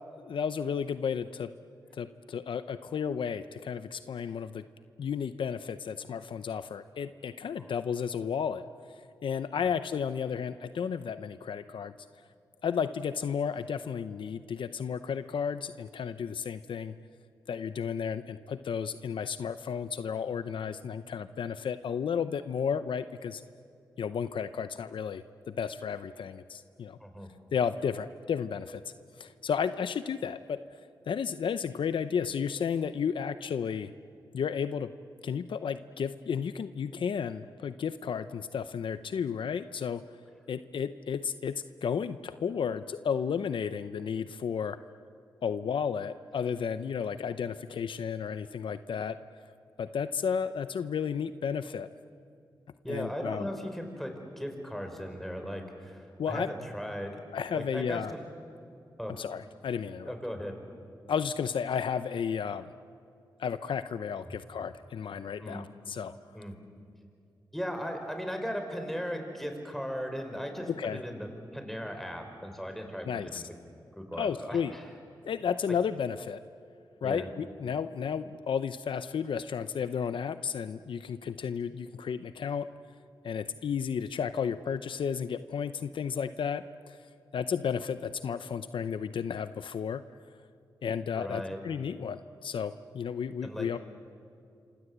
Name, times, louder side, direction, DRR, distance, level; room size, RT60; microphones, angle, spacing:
voice 1, 0.2-1.5 1.9-4.6 5.0-8.7 9.2-11.9 12.6-16.9 17.5-23.4 24.0-27.0 27.5-28.8 29.2-30.6 31.1-33.9 34.3-34.9 35.2-40.0 40.5-44.8 45.4-49.2 49.8-51.9 52.9-53.5 56.2-56.5 57.3-58.1 59.1-60.1 61.1-62.7 63.4-66.1 70.8-71.0 73.1-73.4 74.2-74.7 75.2-76.4 77.0-82.7 83.2-87.0 87.3-90.0 90.8-93.8, left 7 dB, 80° left, 12 dB, 0.7 m, -33 dB
voice 2, 52.8-57.2 57.5-58.2 59.0-59.2 60.0-60.5 64.3-64.4 65.4-65.6 66.3-66.5 67.5-73.5 73.9-74.9 77.0-77.3 91.2-91.6 93.4-93.8, equal, 5° left, 4 dB, 5.3 m, -37 dB
26.5 x 26.5 x 8.1 m, 2.4 s
cardioid pair, 55°, 8 cm